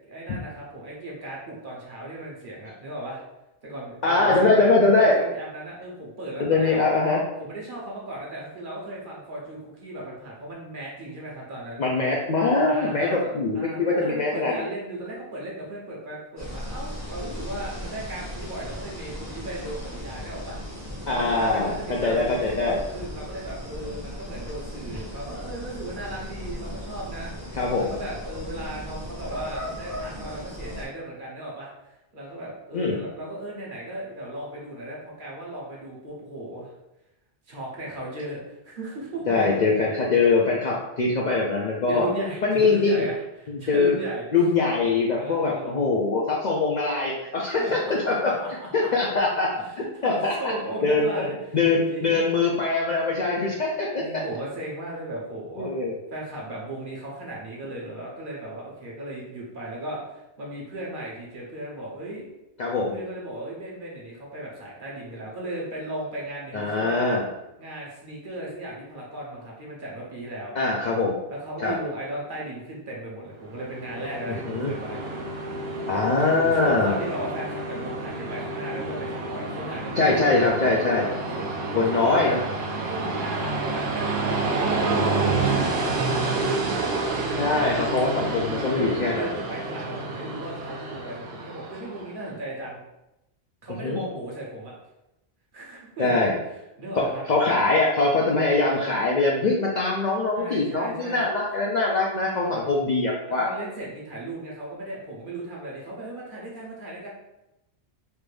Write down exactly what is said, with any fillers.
ไอ้นั่นนะครับผมไอ้เกมการ์ดปลุกตอนเช้าที่มันเสียงอะนึกออกปะแต่ก่อนอ่าจำได้จำได้จำได้แอปนั้นนะเออผมเปิดแล้วผมไม่ได้ชอบเขามาก่อนนะแต่คือเราก็เคยฟัง Fortune Cookie แบบผ่านๆเพราะมันแมสจริงใช่ไหมครับตอนนั้นมันแมสมากแมสแบบไม่คิดว่าจะมีแมสขนาดนี้เล่นดูตอนแรกก็เปิดเล่นกับเพื่อนเปิดไปเปิดมาเอ้าเรารู้สึกว่ามันได้การบ่อยแล้วเป็นเมนูที่เป็นโดนสัญญาได้ออกปะอ่าเข้าใจได้เข้าใจได้เราก็ได้แบบเออมันก็เหมือนโดนสื่อเราก็เออรู้สึกว่าน่ารักดีเราก็ชอบนะครับผมแบบเออเวลาน้องเขาแบบว่าได้ทานมาก็เสียใจด้วยเหมือนกันนึกออกปะเราก็แบบเออเราก็เออไหนๆก็เดี๋ยวลองไปดูหน่อยได้พอกลายว่าลองไปดูปุ๊บโหช็อกในเขาเจอใช่เจอแฟนคลับเจอแฟนคลับที่เข้าไปแบบนั้นมันก็มันมีจริงเจอรุ่นใหญ่แบบพวกแบบโอ้โหซับโซงนายเดินเดินเดินมือแปรมาไม่ใช่ไม่ใช่ผมว่าเซ็งมากเลยแบบโหแฟนคลับแบบวงนี้เขาขนาดนี้ก็เลยแบบว่าก็เลยแบบว่าโอเคก็เลยหยุดไปแล้วก็มันมีเพื่อนใหม่ที่เจอเพื่อนบอกเฮ้ยครับผมเพื่อนก็เลยบอกเฮ้ยเม่นเม่นเดี๋ยวนี้เขาไปแบบสายใต้ดินกันแล้วก็เลยไปลองไปงานนี้งานสนีกเกอร์สักอย่างที่พารากอนบังคับที่มันจัดเมื่อปีที่แล้วอ่าครับผมแล้วเขามีวงไอดอลใต้ดินขึ้นเต็มไปหมดเลยผมก็เลยเป็นงานแรกเลยที่ผมเคยไปอ่าที่เราแฟนคลับกันมองหายไปข้างหน้าแล้วก็ไปทำคอนเสิร์ตใช่ใช่ครับใช่ใช่คนน้อยใช่ครับเพราะสังคมมันก็ไม่อยู่แค่นั้นที่วงนี้น่าสนใจจังเขาไม่ได้โม้ใส่ผมอ่ะใช่เขาขายอ่ะเขาก็จะพยายามขายไปยังเฮ้ยมาตามน้องน้องจีบน้องที่น่ารักนั้นน่ารักนะเขาสังคมดีอ่ะว่าเล่นเสร็จมีถ่ายรูปเนี่ยเขาก็ไม่ได้ผมไม่รู้ทำอะไรเขาไปว่าถ่ายด้วยกันมาถ่ายด้วยกัน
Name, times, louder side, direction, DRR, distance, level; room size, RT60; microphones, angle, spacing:
voice 1, 0.1-3.2 3.6-4.7 5.0-6.8 7.4-11.8 12.7-20.6 21.1-27.3 27.8-36.7 37.5-39.6 41.9-44.2 45.1-45.7 47.6-49.1 49.6-51.3 51.9-52.2 54.0-55.7 56.1-62.2 62.9-67.2 67.6-70.5 71.3-75.0 76.2-80.5 80.9-82.4 82.8-86.2 87.2-87.7 88.1-88.4 88.8-92.8 93.6-94.7 95.5-96.3 96.8-97.2 98.6-99.0 100.4-101.2 102.2-102.7 103.3-107.1, right 1 dB, 50° right, -4 dB, 1.0 m, -36 dB
voice 2, 4.0-5.2 6.4-7.2 11.8-14.7 21.1-21.8 22.0-22.8 27.5-27.9 32.7-33.0 39.3-42.1 42.4-43.0 43.5-44.0 44.3-48.3 48.7-49.5 50.0-50.3 50.8-51.2 51.5-54.2 55.6-55.9 62.6-62.9 66.5-67.3 70.6-71.1 71.6-71.7 74.5-74.7 75.9-77.0 80.0-81.1 81.7-82.4 87.4-89.3 93.8-94.0 96.0-96.3 97.0-103.5, left 3 dB, 55° left, -3 dB, 0.5 m, -22 dB
sound 1, 16.4-30.9, equal, 15° right, 0.7 m, -37 dB
Train, 73.5-92.1, right 3 dB, 70° right, 0.8 m, -29 dB
3.3 x 2.5 x 3.2 m, 0.91 s
omnidirectional pair, 1.1 m